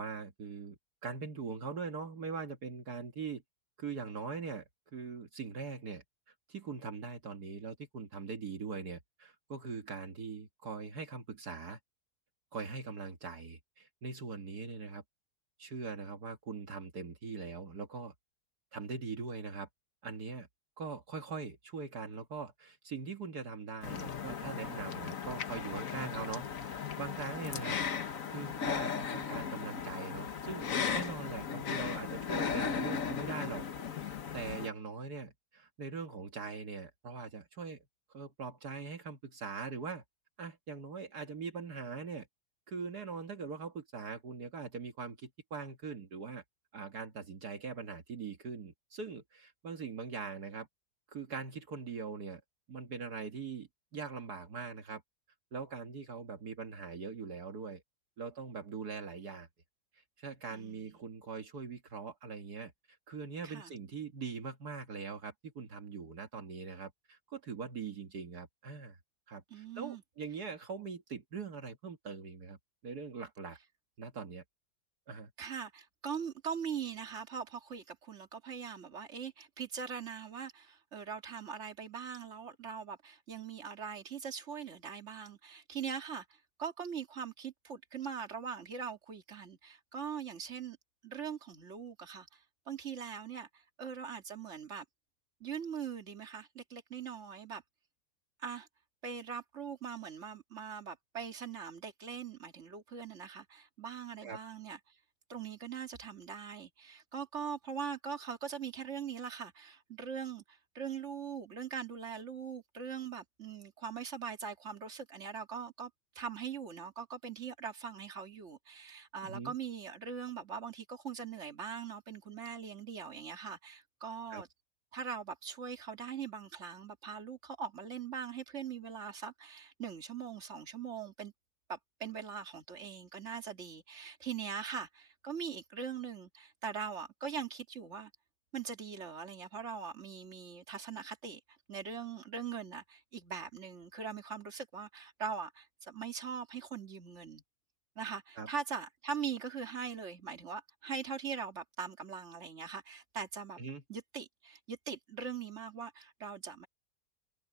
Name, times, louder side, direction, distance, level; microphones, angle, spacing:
voice 1, 0.0-3.4 3.8-4.6 4.9-6.0 6.5-11.8 12.5-15.0 15.6-18.1 18.7-19.7 20.0-20.5 20.8-33.7 33.9-37.8 38.1-40.0 40.4-42.3 42.7-46.4 46.7-50.7 51.1-52.4 52.7-55.0 55.5-57.8 58.2-59.5 59.9-69.0 69.3-72.6 72.8-73.6 74.0-74.4 75.1-75.3 104.2-104.4 119.2-119.5 124.3-124.4 148.4-148.5 153.6-153.8, right 5 dB, 65° right, 2.1 m, -42 dB
sound 1, 23.8-34.7, left 7 dB, 55° left, 1.5 m, -37 dB
voice 2, 60.5-60.9 63.4-63.7 69.5-70.0 75.4-90.8 91.0-94.8 95.4-97.6 98.4-98.7 99.0-105.0 105.3-115.9 116.2-124.5 124.9-131.3 131.7-138.1 138.5-141.4 141.7-147.4 148.0-153.6 153.9-156.7, right 6 dB, 45° right, 2.4 m, -41 dB
omnidirectional pair, 1.8 m